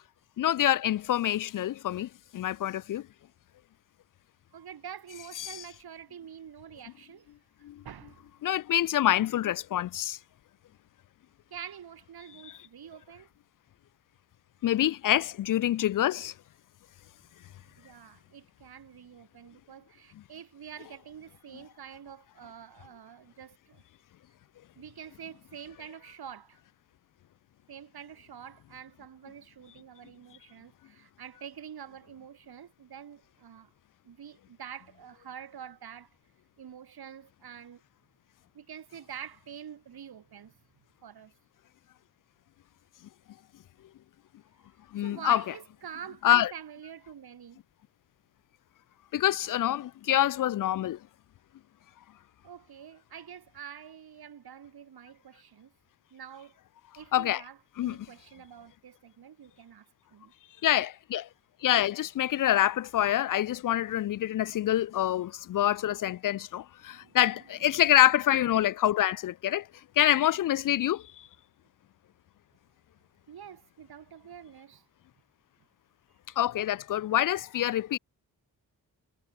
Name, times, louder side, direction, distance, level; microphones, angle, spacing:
voice 1, 0.4-3.0 5.4-5.6 7.6-7.8 8.4-10.2 14.6-16.3 44.9-45.4 46.2-46.5 49.1-51.0 57.1-57.4 57.8-58.0 60.6-61.3 61.6-69.7 70.0-71.3 76.4-78.0, left 12 dB, 55° left, 0.4 m, -26 dB
voice 2, 4.5-7.3 7.6-8.2 11.5-13.3 17.6-23.8 24.8-26.6 27.7-33.7 34.0-36.1 36.6-37.8 38.5-40.5 41.0-41.3 45.0-47.6 52.4-55.7 56.1-56.6 57.0-60.3 64.5-64.6 66.9-68.0 73.3-74.9, right 8 dB, 65° right, 2.1 m, -46 dB
supercardioid pair, 40°, 40 cm